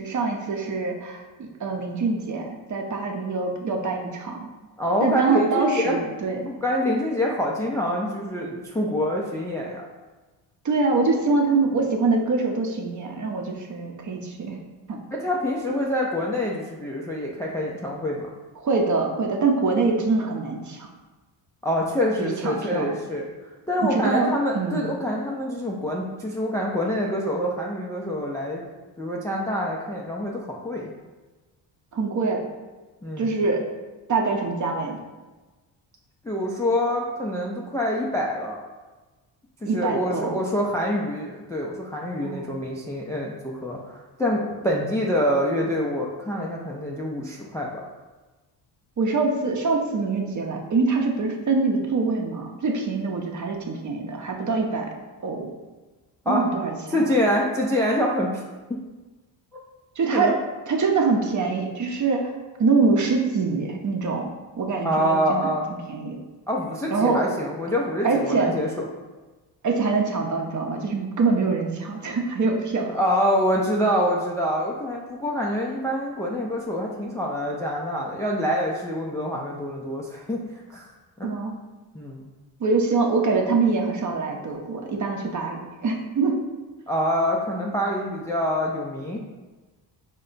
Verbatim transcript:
上一次是呃林俊杰在巴黎有有办一场，哦，我但感觉林俊当当时杰，对。我感觉林俊杰好经常就是出国巡演呀。对啊，我就希望他们我喜欢的歌手都巡演，让我就是可以去。嗯，而且他平时会在国内，就是比如说也开开演唱会嘛。会的会的，但国内真的很难抢，哦，确就是实是，确实抢票。是，但是你我感觉他觉得？们，对，我嗯。感觉他们这种国，就是我感觉国内的歌手和韩语歌手来，比如说加拿大来看演唱会都好贵。很贵，就嗯，是大概什么价位呢？比如说可能都快一百了，就一是我说我百多。说韩语，对，我说韩语那种明哦。星，嗯，组合，但本地的乐队我看了一下，可能也就五十块吧。我上次上次林俊杰来，因为他是不是分那个座位嘛，最便宜的我觉得还是挺便宜的，还不到一百欧，忘了多少啊，这竟钱了。然这竟然要很便就他宜。他真的很便宜，就是可能五十几那种，我啊感觉真的挺啊便宜的。啊！五十然几还行，我后觉得五十几而我能接受。且而且还能抢到，你知道吗？就是根本没有人抢，还有票。啊，我知道，我知道，我感不过感觉一般国内歌手还挺少来加拿大的，要来也是温哥华跟多伦多，所以，是吗？嗯，我就希望，我感觉他们也很少来德国，一般都去巴黎。啊，可能巴黎比较有名。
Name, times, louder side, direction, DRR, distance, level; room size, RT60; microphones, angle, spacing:
voice 1, 0.0-4.5 5.0-6.5 10.6-14.6 14.9-15.0 18.6-20.9 22.2-22.9 23.8-24.3 24.5-24.9 31.9-32.4 33.2-33.6 34.1-35.0 39.6-40.4 42.2-42.5 49.0-54.9 55.2-55.5 56.3-57.1 60.0-60.4 60.7-62.3 62.6-64.3 64.6-65.5 65.9-66.2 66.9-67.2 68.0-68.6 69.6-73.0 81.2-81.5 82.6-86.4, right 4 dB, 35° right, 1 dB, 0.7 m, -24 dB
voice 2, 4.8-6.0 6.5-9.9 15.1-18.3 21.6-23.2 23.7-28.6 29.0-30.9 33.0-33.3 36.2-38.6 39.6-47.7 56.3-56.5 56.9-58.4 58.7-58.8 60.1-60.3 64.8-65.7 66.5-68.9 72.9-80.4 80.7-80.9 81.2-81.3 81.9-82.3 86.9-89.2, equal, 5° left, -2 dB, 0.3 m, -26 dB
4.1 x 2.2 x 3.8 m, 1.2 s
supercardioid pair, 70°, 49 cm